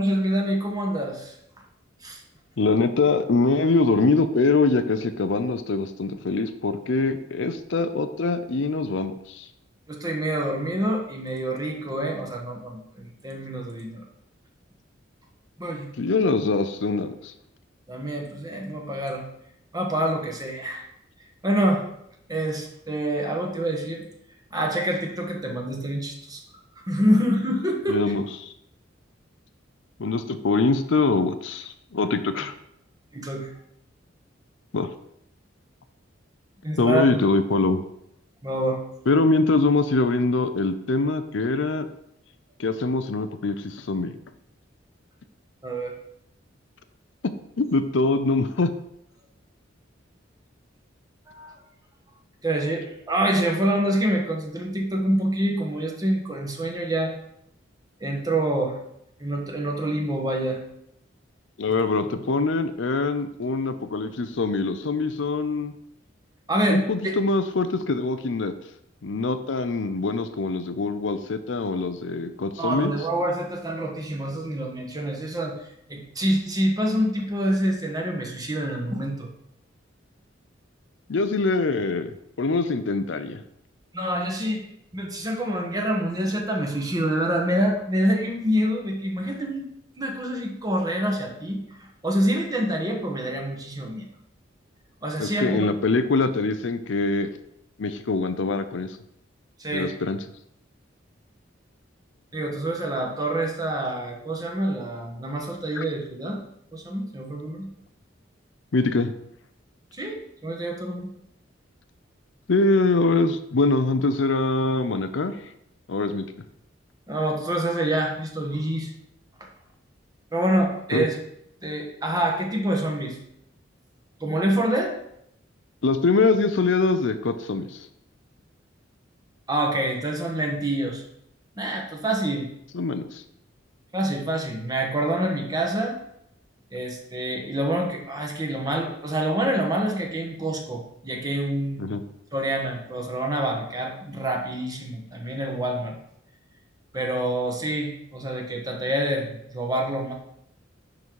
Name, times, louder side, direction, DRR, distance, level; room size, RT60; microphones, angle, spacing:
voice 1, 0.0-1.3 2.0-2.2 9.9-14.0 15.6-15.9 17.9-19.2 19.7-20.9 21.4-21.8 22.3-24.0 24.5-26.4 26.9-28.0 30.1-30.2 33.1-33.5 36.6-37.2 38.4-38.8 45.6-45.9 51.3-51.6 52.4-57.1 58.0-58.8 59.2-60.6 62.0-62.2 66.5-67.2 72.6-75.6 75.9-79.3 83.9-84.6 84.9-89.7 90.0-94.1 95.0-95.8 99.6-99.9 102.3-106.4 106.7-107.7 109.9-111.1 117.1-118.9 120.3-121.2 121.6-123.2 124.2-124.9 129.5-131.0 131.5-132.5 133.9-136.0 136.7-141.9 142.3-145.9 146.9-150.1, right 1 dB, 20° right, 1 dB, 1.4 m, -26 dB
voice 2, 2.6-9.5 16.0-17.3 27.9-28.5 30.0-32.5 34.7-34.9 36.8-37.8 39.1-41.9 42.6-44.1 47.6-48.7 61.6-65.7 66.7-68.5 69.0-72.9 81.1-83.4 95.2-97.3 97.8-98.9 99.7-100.2 105.8-105.9 108.7-109.1 112.5-115.3 115.9-116.3 120.9-121.1 125.8-127.8 132.7-133.2 141.8-142.0, left 3 dB, 70° left, 10 dB, 0.6 m, -23 dB
11.0 x 4.0 x 4.7 m, 0.76 s
head